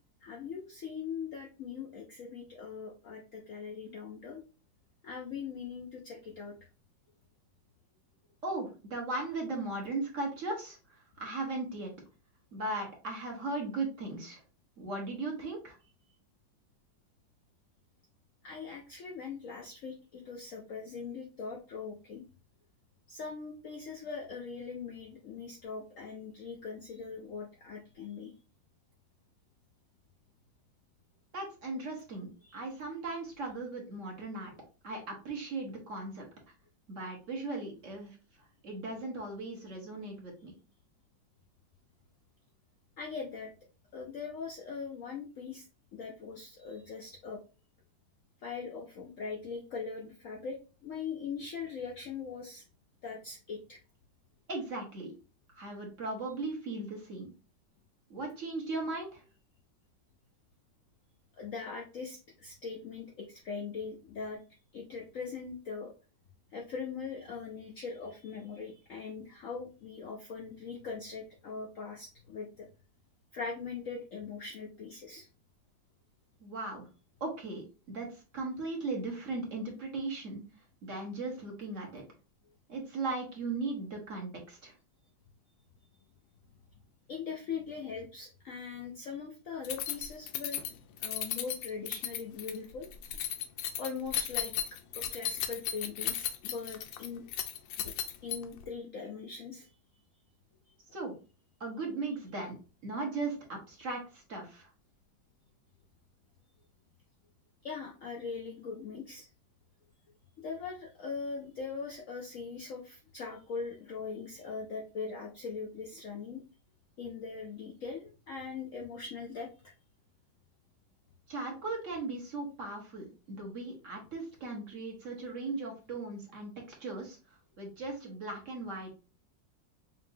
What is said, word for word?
Have you seen that new exhibit uh, at the gallery downtown? I've been meaning to check it out. Oh, the one with the modern sculptures? I haven't yet, but I have heard good things. What did you think? I actually went last week. It was surprisingly thought provoking. Some pieces were really made me stop and reconsider what art can be. That's interesting. I sometimes struggle with modern art. I appreciate the concept, but visually, if it doesn't always resonate with me. I get that. Uh, there was uh, one piece that was uh, just a pile of a brightly colored fabric. My initial reaction was, that's it. Exactly. I would probably feel the same. What changed your mind? The artist statement explained it that it represents the ephemeral uh, nature of memory and how we often reconstruct our past with fragmented emotional pieces. Wow. Okay, that's completely different interpretation than just looking at it. It's like you need the context. It definitely helps, and some of the other pieces were uh, more traditionally beautiful, almost like a classical paintings, but in in three dimensions. So, a good mix then, not just abstract stuff. Yeah, a really good mix. There were uh, there was a series of charcoal drawings uh, that were absolutely stunning in their detail and emotional depth. Charcoal can be so powerful, the way artists can create such a range of tones and textures with just black and white.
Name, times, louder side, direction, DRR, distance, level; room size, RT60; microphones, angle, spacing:
voice 1, 0.2-4.4 5.0-6.6 18.4-22.2 23.1-28.3 32.4-32.6 43.0-43.5 43.9-45.7 45.9-47.4 48.4-52.6 53.0-53.8 61.4-64.4 64.7-65.9 66.5-72.7 73.3-75.3 87.1-90.6 91.0-92.9 93.8-97.3 97.8-97.9 98.2-99.7 107.6-109.3 110.4-116.4 117.0-119.7, left 5 dB, 65° left, 1 dB, 0.8 m, -41 dB
voice 2, 8.4-10.8 11.2-11.9 12.5-14.4 14.8-15.8 31.3-34.5 34.8-36.2 36.9-38.2 38.6-40.5 54.5-55.1 55.6-57.3 58.1-59.2 76.4-76.8 77.2-80.4 80.8-82.0 82.7-84.7 100.9-101.2 101.6-102.6 102.8-104.7 121.3-127.2 127.6-128.9, right 3 dB, 45° right, 0 dB, 1.3 m, -37 dB
Keys jangling, 89.6-98.7, left 10 dB, 85° left, 1.4 m, -36 dB
5.6 x 2.7 x 2.6 m, 0.34 s
omnidirectional pair, 2.0 m